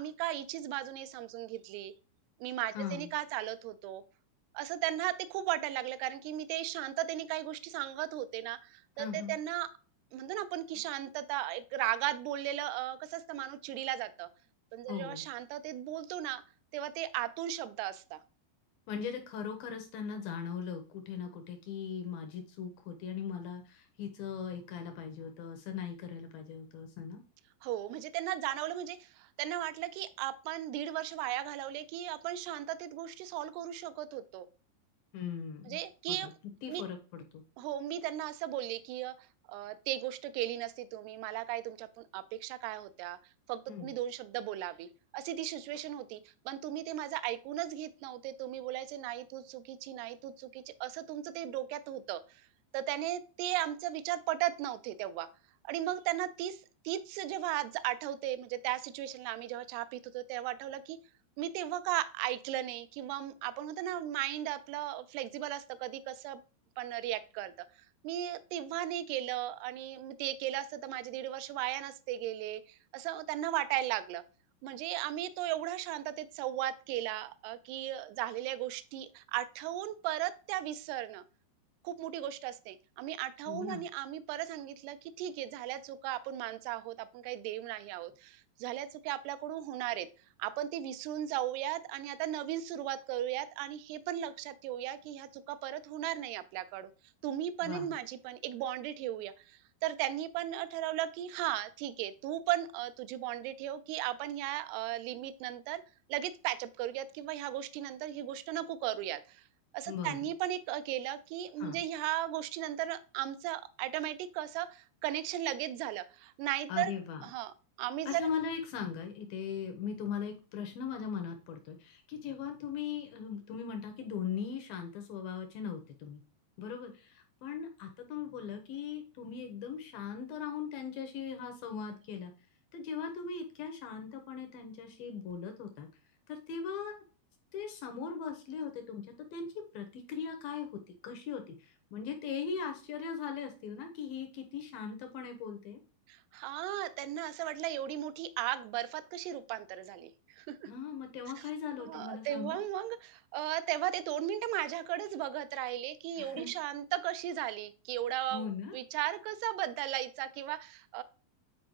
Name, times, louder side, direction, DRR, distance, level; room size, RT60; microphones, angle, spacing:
voice 1, 0.0-1.9 2.4-4.0 4.5-9.7 10.1-14.3 14.7-16.4 16.7-18.2 27.6-34.5 35.7-36.3 36.7-36.8 37.6-39.1 39.5-43.2 43.5-44.9 45.1-46.2 46.5-52.4 52.7-55.3 55.6-61.0 61.4-66.4 66.8-67.5 68.0-74.2 74.6-81.2 81.8-90.1 90.4-96.9 97.2-105.8 106.1-109.4 109.7-116.9 117.2-118.3 146.1-150.1 150.4-150.7 151.4-151.5 151.8-161.0, right 13 dB, 85° right, 14 dB, 2.3 m, -36 dB
voice 2, 2.7-3.1 9.0-9.3 14.9-15.2 18.9-27.2 35.1-35.8 36.1-36.3 36.6-37.4 43.7-43.9 83.5-83.8 97.6-97.9 109.9-110.2 111.6-111.8 116.7-117.2 118.1-126.2 126.6-132.3 132.7-135.9 136.3-137.0 137.5-139.1 139.3-145.8 150.7-152.6 156.2-156.5 158.3-158.8, left 7 dB, 80° left, 5 dB, 2.1 m, -39 dB
9.3 x 4.4 x 3.0 m, 0.36 s
omnidirectional pair, 5.2 m